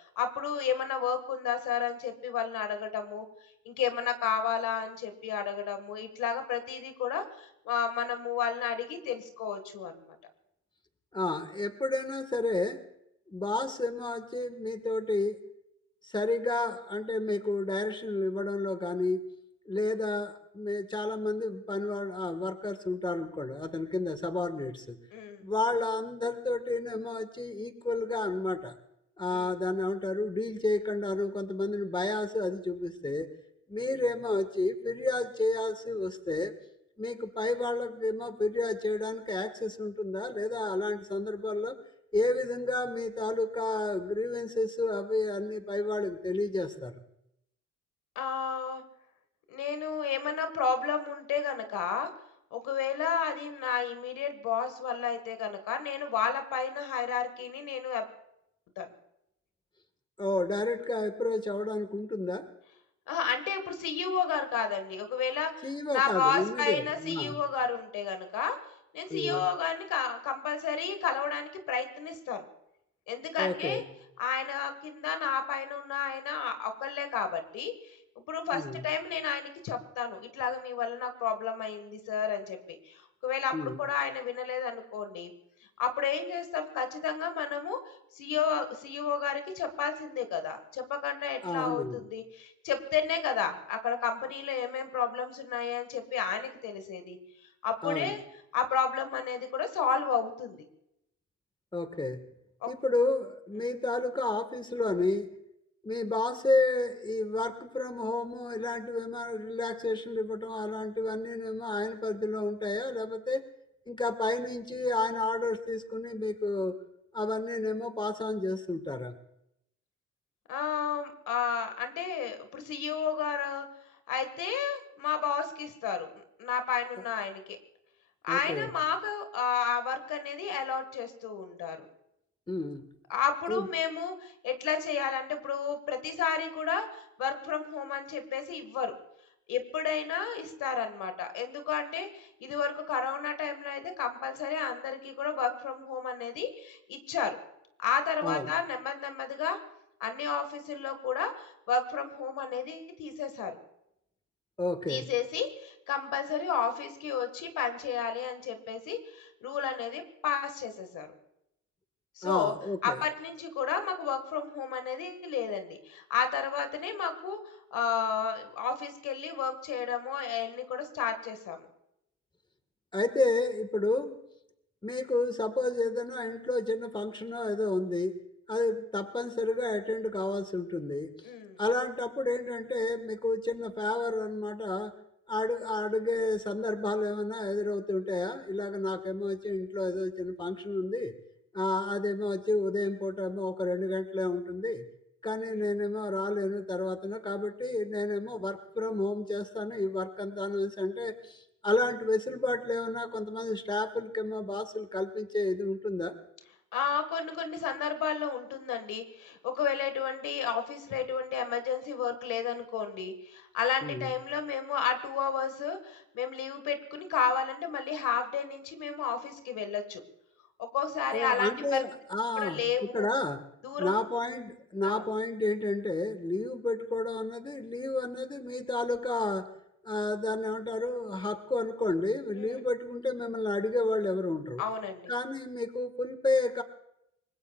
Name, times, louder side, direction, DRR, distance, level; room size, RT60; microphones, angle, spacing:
voice 1, 0.2-3.2 3.7-10.2 25.1-25.4 29.3-29.5 48.2-48.8 49.5-52.1 52.5-58.1 58.8-58.9 63.1-68.6 68.9-72.5 73.1-73.8 74.2-77.7 78.2-85.3 85.8-87.8 88.2-97.2 97.6-98.2 98.5-100.6 102.6-102.7 120.5-123.7 124.1-127.6 128.2-131.9 133.1-138.9 139.5-147.4 147.8-149.6 150.0-153.6 154.9-161.1 162.2-162.5 162.8-167.4 167.7-171.7 181.2-181.6 195.5-195.7 206.7-220.0 220.6-221.8 222.3-223.1 223.6-224.0 224.8-225.1 232.4-232.6 234.6-235.1, left 7 dB, 90° left, 8 dB, 1.8 m, -32 dB
voice 2, 11.1-12.8 13.3-15.4 16.0-19.2 19.6-25.0 25.4-28.7 29.2-33.3 33.7-36.5 37.0-41.8 42.1-47.0 60.2-62.5 65.6-67.4 69.1-69.4 73.4-73.8 78.5-78.8 83.5-83.8 91.4-92.0 97.8-98.1 101.7-102.4 102.7-105.3 105.8-113.4 113.9-116.8 117.1-119.2 128.3-128.7 132.5-132.8 133.5-133.7 148.2-148.5 154.6-155.1 162.2-163.0 172.9-174.2 174.8-178.2 178.5-181.2 181.6-184.9 185.3-191.1 191.5-194.9 195.2-206.2 213.8-214.1 221.1-223.4 223.8-229.5 229.8-234.6 235.1-236.6, left 2 dB, 15° left, 10 dB, 1.5 m, -31 dB
25.0 x 20.0 x 2.4 m, 0.79 s
cardioid pair, 90°, 30 cm